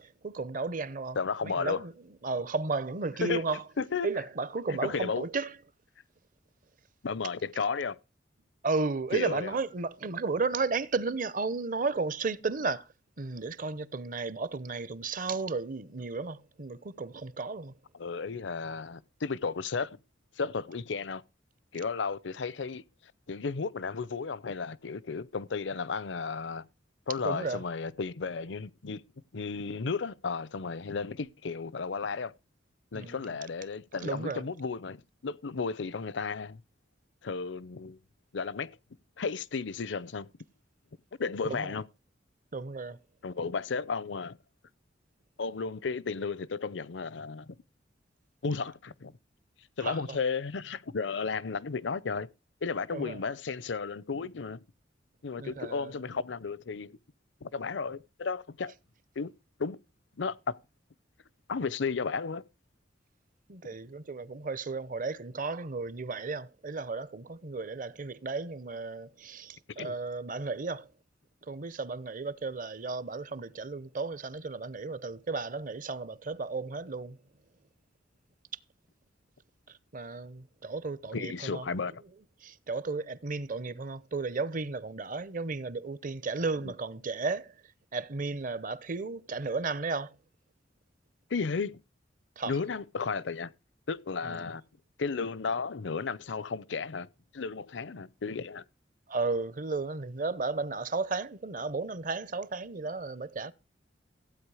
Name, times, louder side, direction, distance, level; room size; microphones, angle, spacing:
voice 1, 0.0-1.2 1.4-1.9 2.2-3.6 4.0-5.5 8.6-12.8 13.2-17.7 27.2-27.6 32.9-33.1 34.0-34.4 41.5-41.7 42.5-43.0 49.8-50.2 52.9-53.2 55.4-55.9 63.5-70.9 71.5-77.2 79.9-81.6 82.4-87.5 87.9-90.1 92.4-92.5 94.2-94.5 99.1-103.5, right 3 dB, 45° right, 0.8 m, -34 dB
voice 2, 1.2-1.8 3.2-4.1 4.7-5.2 7.0-8.0 9.1-9.6 17.9-20.0 20.4-21.2 21.7-22.8 23.3-26.7 27.1-29.0 29.3-32.3 32.9-36.6 37.2-38.0 38.3-38.8 39.2-40.3 41.2-41.9 43.2-44.4 45.4-47.5 48.4-49.1 49.8-52.3 52.6-54.6 55.2-56.9 57.4-58.7 59.2-59.3 59.6-59.8 60.2-60.6 61.5-62.4 69.8-69.9 81.1-82.0 86.6-86.7 91.3-91.8 92.4-93.5 93.9-94.6 95.0-97.1 97.3-98.6, left 5 dB, 80° left, 0.6 m, -33 dB
15.0 x 8.8 x 4.8 m
head